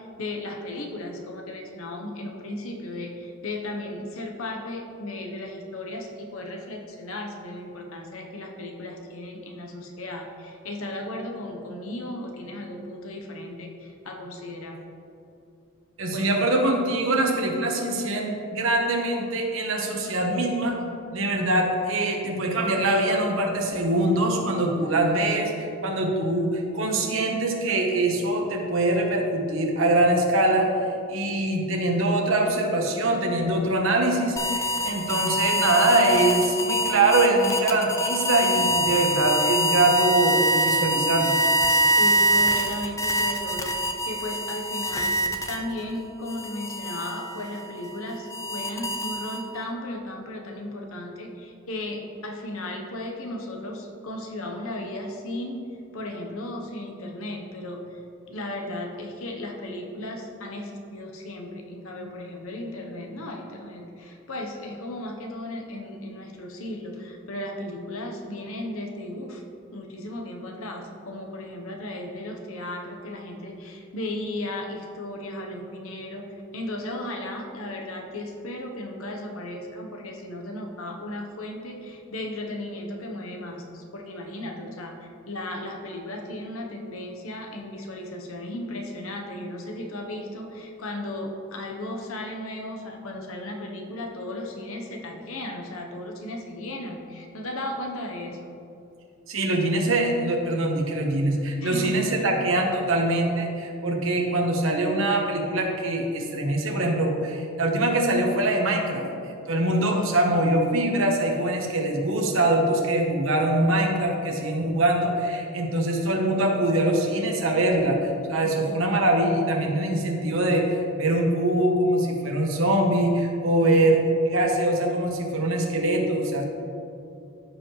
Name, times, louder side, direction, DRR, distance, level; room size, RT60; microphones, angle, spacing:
voice 1, 0.0-14.8 16.1-16.6 24.8-25.2 41.9-45.2 45.5-55.7 55.9-69.4 69.7-76.3 76.5-98.6 101.6-102.2 109.9-110.4 118.4-118.8 123.6-123.9, left 1 dB, 80° left, 2 dB, 1.1 m, -35 dB
voice 2, 16.0-20.8 21.1-30.7 31.1-41.4 99.3-109.1 109.5-126.4, right 1 dB, 70° right, 1 dB, 1.2 m, -23 dB
sound 1, 34.4-45.8 46.3-49.6, right 1 dB, 15° left, 0.5 m, -25 dB
14.5 x 4.9 x 3.2 m, 2.6 s
head